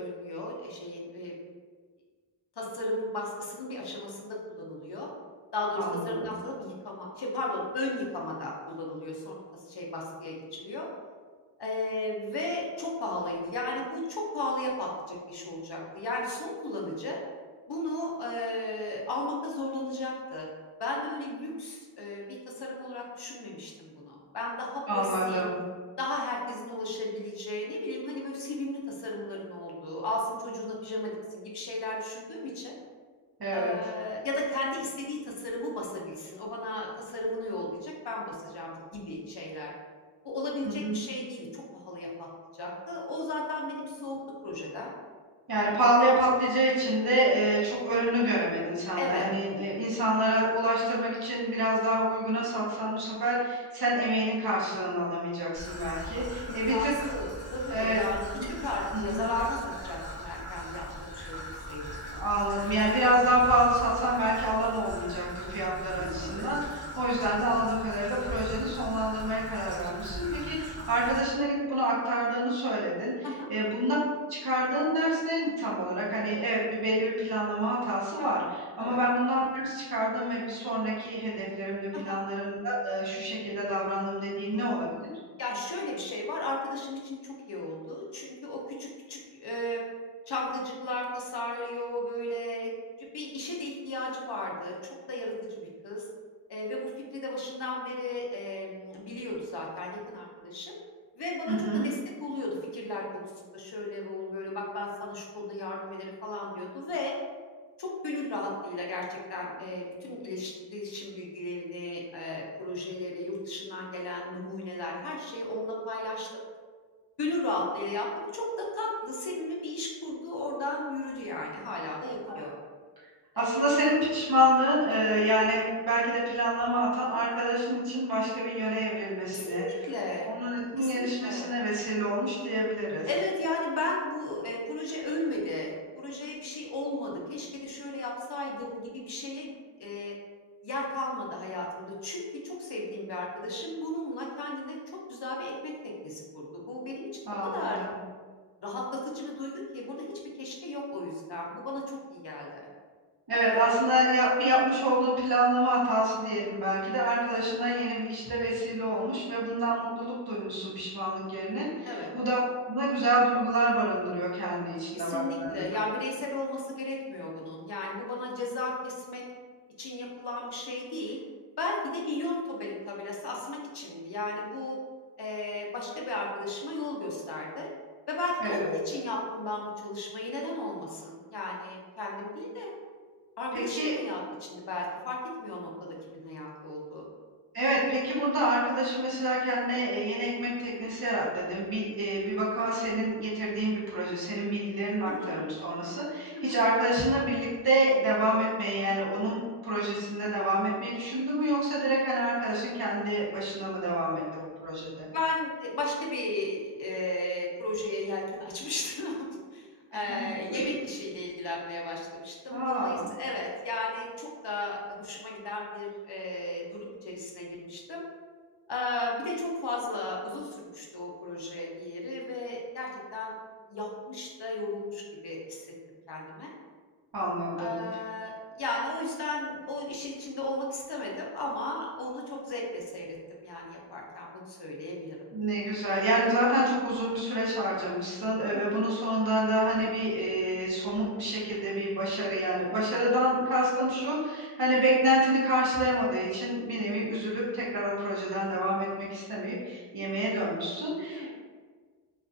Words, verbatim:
Önlüyor, eee, şeyin, eee, tasarım baskısının bir aşamasında kullanılıyor. Daha doğrusu tasarımdan Anladım. sonra bir yıkama, şey pardon, ön yıkamada kullanılıyor, son tas şey baskıya geçiliyor, eee, ve çok pahalıydı. Yani bu çok pahalıya patlayacak bir iş olacaktı. Yani son kullanıcı bunu, eee, almakta zorlanacaktı. Ben öyle lüks, eee, bir tasarım olarak düşünmemiştim bunu. Ben daha basit, Anladım. daha herkesin ulaşabileceği, ne bileyim, hani, böyle sevimli tasarımların olduğu, alsın çocuğuna pijama diksin gibi şeyler düşündüğüm için, Evet. eee, ya da kendi istediği tasarımı basabilsin. O bana tasarımını yollayacak, ben basacağım gibi şeyler. Bu Hı olabilecek bir hı. şey değildi, çok pahalıya patlayacaktı. O zaten beni bir soğuttu projeden. Yani pahalıya patlayacağı için de, eee, çok önünü göremedin sen de. Evet. Hani, eee, insanlara ulaştırmak için biraz daha uyguna satsan bu sefer sen emeğinin karşılığını alamayacaksın belki. E, bir tık İmkânsız. Tabii, eee yani hiçbir Hı karşılığı hı. zararına satacaktım eğer kendi yaptığım şeyi bilseydim. Anladım. Yani biraz daha pahalı satsan belki alan olmayacaktı fiyatlar açısından. O yüzden de anladığım kadarıyla projeni sonlandırmaya karar vermişsin. Peki, arkadaşına gidip bunu aktardığını söyledin. Hı hı. Eee, bundan çıkardığın ders neydi tam olarak? Hani, evet, bir belli bir planlama hatası var ama Evet. ben bundan ders çıkardım ve bir sonraki hedeflerimde, Hı hı. planlarımda, eee, şu şekilde davrandım dediğin ne olabilir? Ya, şöyle bir şey var, arkadaşım için çok iyi oldu. Çünkü o küçük küçük, eee, çantacıklar tasarlıyor, böyle, bir işe de ihtiyacı vardı. Çok da yaratıcı bir kız, eee, ve bu fikri de başından beri, emm, biliyordu zaten, yakın arkadaşım ve Hı bana çok da hı. destek oluyordu fikirler konusunda. "Şöyle ol, böyle bak, ben sana şu konuda yardım ederim." falan diyordu ve çok gönül rahatlığıyla gerçekten, eee, bütün iliş iletişim bilgilerini, eee, projeleri, yurt dışından gelen numuneler, her şeyi onunla paylaştım. Gönül rahatlığıyla yaptım. Çok da tatlı, sevimli bir iş kurdu. Oradan yürüdü yani. Hâlâ da yapıyor. Aslında senin pişmanlığın, eee, yani, belki de planlama hatan arkadaşın için başka bir yöne evrilmesine, Kesinlikle, onun için kesinlikle. gelişmesine vesile olmuş diyebiliriz. Evet, yani, ben bu, eee, proje ölmedi, projeye bir şey olmadı, keşke de şöyle yapsaydım gibi bir şeye, eee, yer kalmadı hayatımda. Çünkü çok sevdiğim bir arkadaşım bununla kendine çok güzel bir ekmek teknesi kurdu. Bu benim için o kadar Anladım. rahatlatıcı bir duygu ki burada hiçbir keşke yok o yüzden. Bu bana çok iyi geldi. Evet, aslında yap bir yapmış olduğun planlama hatası diyelim belki de arkadaşına yeni bir işte vesile olmuş ve bundan mutluluk duymuşsun pişmanlık yerine. Evet. Bu da aslında güzel duygular barındırıyor kendi içinde Kesinlikle. baktığında. Yani, bireysel olması gerekmiyor bunun. Yani, bu bana ceza kesmek için yapılan bir şey değil. Belki de bir yol tabe tabelası asmak içindi. Yani, bu, eee, başka bir arkadaşıma yol gösterdi ve belki de onun Evet. için yaptım ben bu çalışmayı. Neden olmasın? Yani, kendim değil de arkadaşımın Peki hayatı içindi belki. Fark etmiyor o noktada kimin hayatı olduğu. Evet, peki burada arkadaşın mesela kendine, eee, yeni ekmek teknesi yarattı dedin. Bir, eee, bir bakıma senin getirdiğin bir proje, senin bilgilerinin Hı hı. aktarımı sonrası. Hı Hiç hı. arkadaşınla birlikte devam etmeyi, yani, onun projesinde devam etmeyi düşündün mü yoksa direkt, hani, arkadaşın kendi başına mı devam etti bu projede? Ben, eee, başka bir, eee, projeye yelken açmıştım. Eee, yemek işiyle ilgilenmeye başlamıştım. A! Dolayısıyla evet, yani, çok da hoşuma giden bir, eee, durum içerisine girmiştim. Eee, bir de çok fazla uzun sürmüştü o proje diğeri ve gerçekten yapmış da yorulmuş gibi hissettim kendimi. Anladım. Eee, yani, o yüzden o işin içinde olmak istemedim ama onu çok zevkle seyrettim, yani, yaparken, bunu söyleyebilirim. Ne güzel. Yani, zaten çok uzun bir süreç harcamışsın, eee, Hı ve bunun hı. sonunda da, hani, bir, eee, somut bir şekilde bir başarı, yani, başarıdan kastım şu, hani, beklentini karşılayamadığı için bir nevi üzülüp tekrar o projeden devam etmek istemeyip yemeğe dönmüşsün. Evet.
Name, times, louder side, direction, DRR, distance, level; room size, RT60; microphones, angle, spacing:
voice 1, 0.0-1.4 2.6-5.1 5.5-10.9 11.6-17.2 17.7-20.5 20.8-25.4 26.0-32.7 33.5-39.7 40.2-42.3 42.5-44.9 49.0-49.3 56.5-58.3 58.6-61.8 66.0-66.5 73.2-73.5 78.8-79.0 81.9-82.2 85.4-89.8 90.3-92.7 93.0-96.1 96.5-100.8 101.2-107.1 107.8-116.4 117.2-122.6 123.3-123.8 129.3-130.3 130.8-131.5 133.1-139.5 139.8-140.1 140.6-147.9 148.6-152.7 153.3-153.8 161.8-162.1 164.9-169.2 169.8-171.2 171.6-174.8 175.2-177.7 178.1-182.7 183.4-187.1 195.1-195.3 196.3-196.5 205.1-218.0 218.7-223.3 223.7-226.5 227.6-235.2 238.5-238.8 251.1-251.3, left 2 dB, 75° left, -2 dB, 0.6 m, -35 dB
voice 2, 5.8-6.3 24.9-25.5 33.4-33.7 40.6-41.0 45.5-56.9 57.7-58.0 58.3-58.5 59.1-59.2 62.1-74.0 74.3-85.1 101.5-101.9 122.3-122.4 123.4-129.6 130.3-133.1 147.2-147.9 153.3-162.4 162.7-165.8 178.4-178.7 183.5-184.0 187.5-205.1 209.9-210.2 210.5-210.7 212.5-213.1 227.1-227.8 235.3-251.3, right 1 dB, 65° right, -6 dB, 0.9 m, -28 dB
Traffic noise roadway noise / Trickle dribble, 55.5-71.2, equal, 35° left, 0.8 m, -40 dB
2.4 x 2.3 x 2.5 m, 1.5 s
wide cardioid pair, 40°, 40 cm